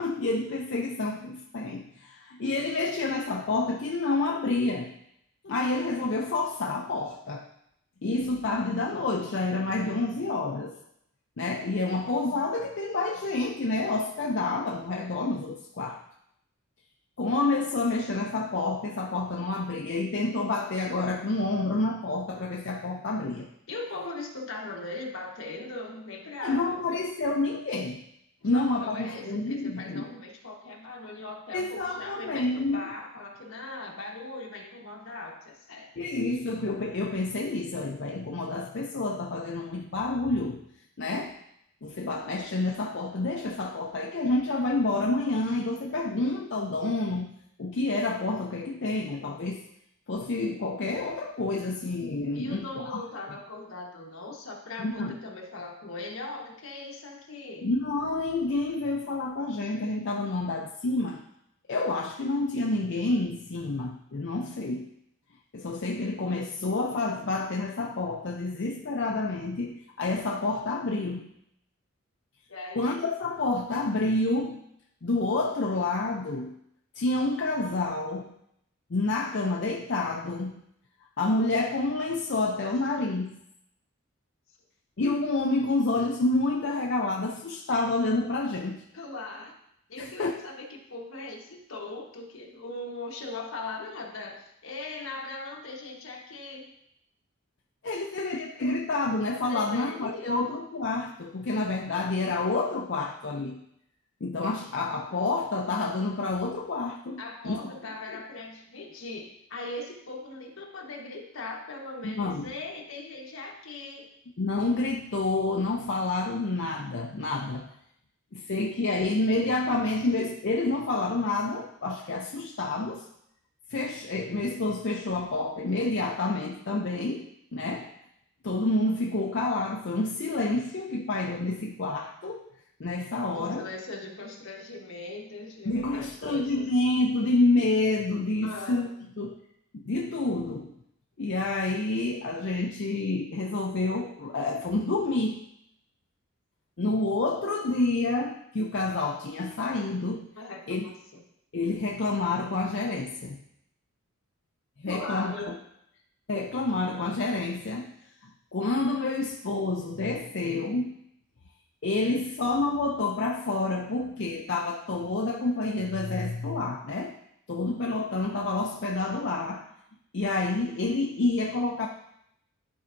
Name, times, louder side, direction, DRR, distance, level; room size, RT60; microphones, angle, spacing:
voice 1, 0.0-4.9 5.4-7.5 8.0-10.8 11.4-16.0 17.2-23.5 26.4-28.0 28.4-30.1 31.5-32.8 36.0-40.6 41.0-41.4 41.8-47.3 47.6-49.6 50.1-53.0 54.8-55.2 57.6-61.2 61.7-64.9 65.5-71.3 72.8-74.7 75.0-76.6 76.9-78.3 78.9-80.6 81.2-83.4 85.0-88.9 90.0-90.3 97.8-103.6 104.2-107.6 108.1-108.2 112.0-112.5 114.4-117.7 118.3-123.1 123.7-127.9 128.4-132.4 132.8-133.7 135.7-139.4 139.7-140.7 141.2-145.4 146.8-150.3 150.7-150.8 151.5-153.4 154.8-155.6 156.3-157.9 158.2-161.0 161.8-167.1 167.5-169.7 170.1-171.9, left 2 dB, 55° left, 0 dB, 0.5 m, -28 dB
voice 2, 23.7-27.0 28.4-36.1 52.3-57.7 72.5-73.0 88.9-89.6 89.9-96.7 99.5-100.4 107.2-114.1 133.3-136.7 138.4-138.9 150.4-151.2 154.8-155.5, left 2 dB, 70° left, 0 dB, 1.2 m, -39 dB
11.0 x 4.4 x 2.6 m, 0.74 s
head